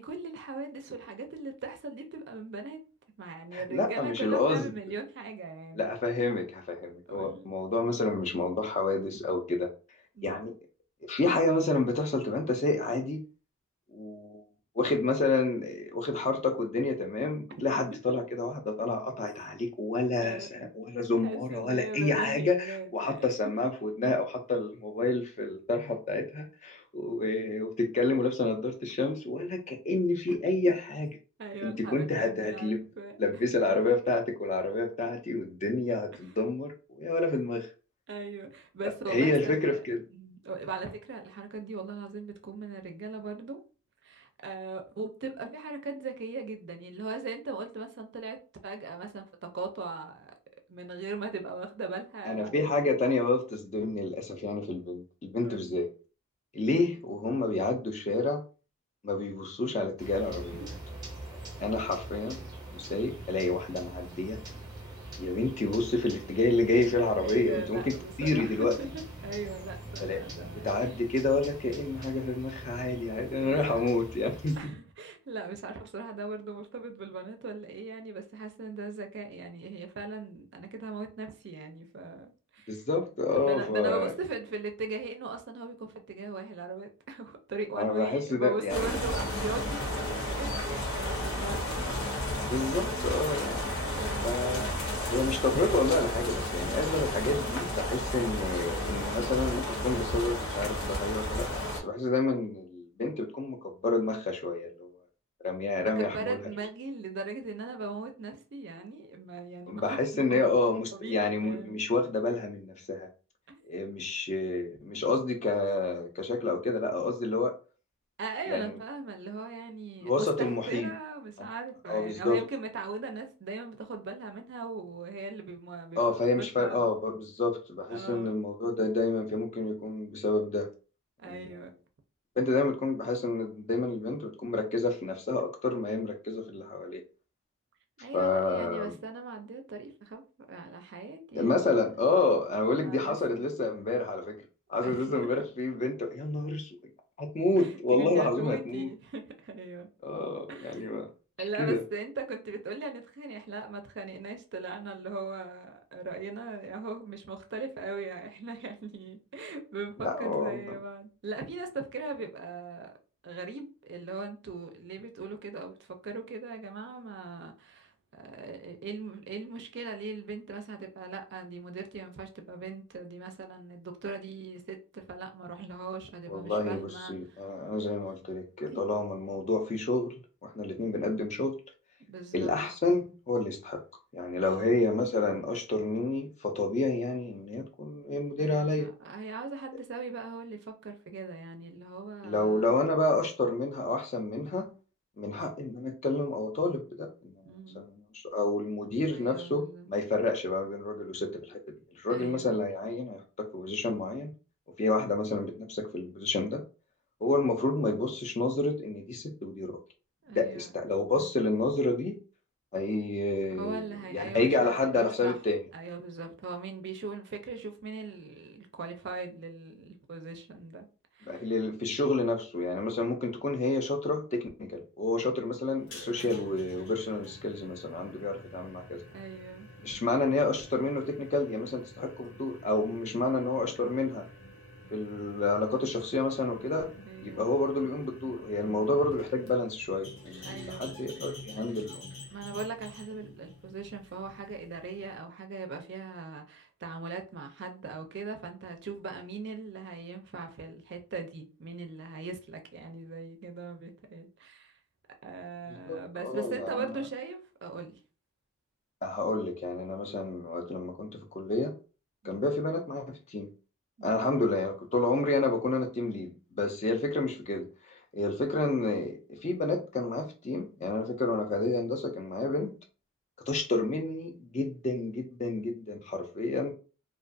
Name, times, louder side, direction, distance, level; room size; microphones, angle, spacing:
voice 1, 0.0-2.8 3.2-5.9 7.1-7.5 10.1-10.4 17.9-18.0 20.2-23.3 30.7-30.8 31.4-33.2 36.2-36.3 38.1-39.8 40.1-43.6 44.0-50.3 50.7-52.7 55.4-55.8 56.8-57.0 60.5-60.8 67.2-68.7 69.2-70.9 73.4-73.8 74.6-82.8 83.4-92.1 92.6-92.7 93.8-94.7 96.8-96.9 106.0-110.4 111.0-111.8 113.5-113.7 118.2-126.9 127.9-128.4 131.2-131.7 138.0-141.9 142.8-143.4 144.8-145.1 147.6-149.9 150.5-151.0 151.4-162.9 163.2-177.4 178.7-179.0 182.1-182.5 184.4-184.8 188.4-192.7 197.5-197.8 199.0-199.9 202.1-202.7 210.2-210.7 213.6-215.4 215.7-220.9 221.2-221.5 229.1-229.7 237.0-237.4 238.6-239.0 240.4-241.3 242.3-254.7 255.2-258.0 262.2-262.4 264.0-264.2 273.7-273.9, right 4 dB, 50° right, 0.4 m, -39 dB
voice 2, 3.5-4.7 5.7-9.7 10.2-10.5 11.0-13.2 13.9-14.4 14.8-31.1 31.6-32.8 33.2-37.7 38.8-40.0 52.3-55.9 56.5-58.4 59.0-60.6 61.3-62.4 62.7-64.4 65.2-68.8 70.0-70.2 70.6-74.7 82.7-84.1 87.8-89.0 92.4-93.7 94.2-94.8 95.0-104.9 105.4-106.4 109.7-113.1 113.7-117.5 118.5-118.8 120.0-120.9 121.4-121.5 121.9-122.4 126.0-130.7 131.2-131.5 132.4-137.0 138.1-138.9 141.3-144.4 144.7-146.8 147.2-148.9 150.0-151.1 151.6-151.8 160.0-160.6 176.3-180.1 180.4-181.6 182.3-183.8 184.1-188.9 192.2-194.7 195.2-201.6 202.0-204.3 204.8-206.6 207.2-209.7 210.3-212.2 212.7-213.8 214.1-215.6 221.3-229.0 229.8-234.3 234.9-236.9 237.2-242.2 255.9-256.9 259.0-261.7 262.2-263.5 264.0-272.8 273.5-276.7, left 3 dB, 30° left, 0.3 m, -29 dB
sound 1, 60.0-74.6, right 2 dB, 20° right, 0.7 m, -44 dB
sound 2, 88.7-101.8, left 1 dB, 85° left, 1.1 m, -33 dB
sound 3, 225.8-245.2, left 2 dB, 65° left, 0.8 m, -49 dB
2.4 x 2.3 x 2.5 m
head